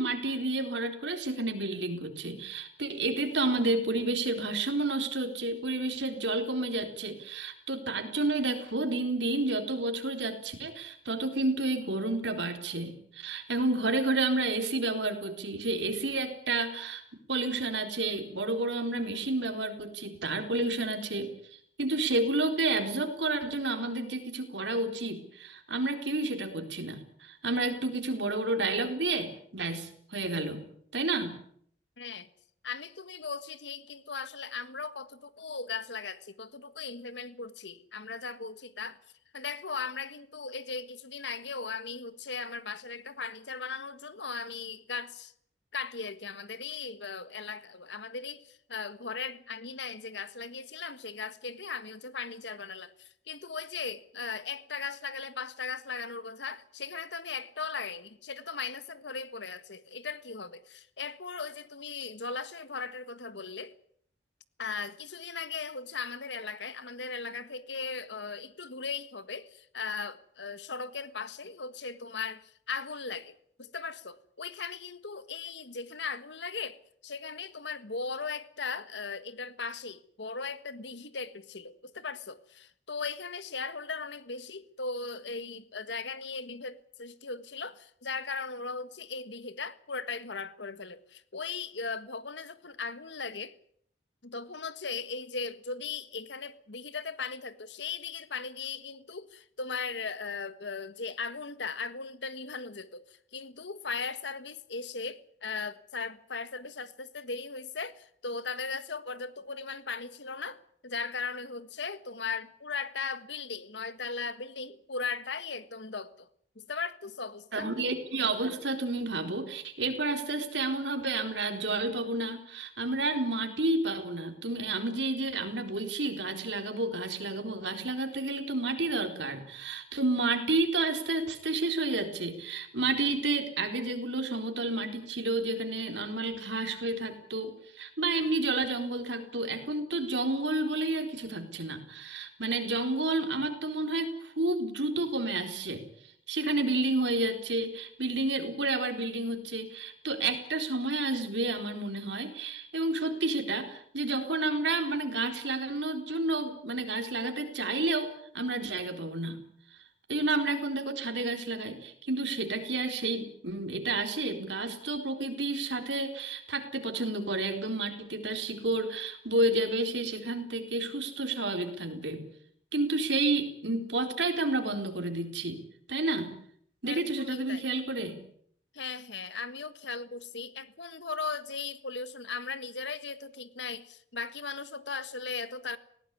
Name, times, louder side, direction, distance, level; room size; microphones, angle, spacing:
voice 1, 0.0-17.0 17.3-21.3 21.8-30.6 30.9-31.4 117.5-145.8 146.3-159.4 160.1-172.2 172.7-175.6 175.9-176.4 176.8-178.2, right 2 dB, 90° right, 4.1 m, -30 dB
voice 2, 32.0-32.3 32.6-39.0 39.3-45.3 45.7-63.7 64.6-93.5 94.2-116.3 116.5-117.7 176.9-177.6 178.7-185.8, left 5 dB, 85° left, 1.6 m, -38 dB
20.0 x 18.5 x 9.6 m
head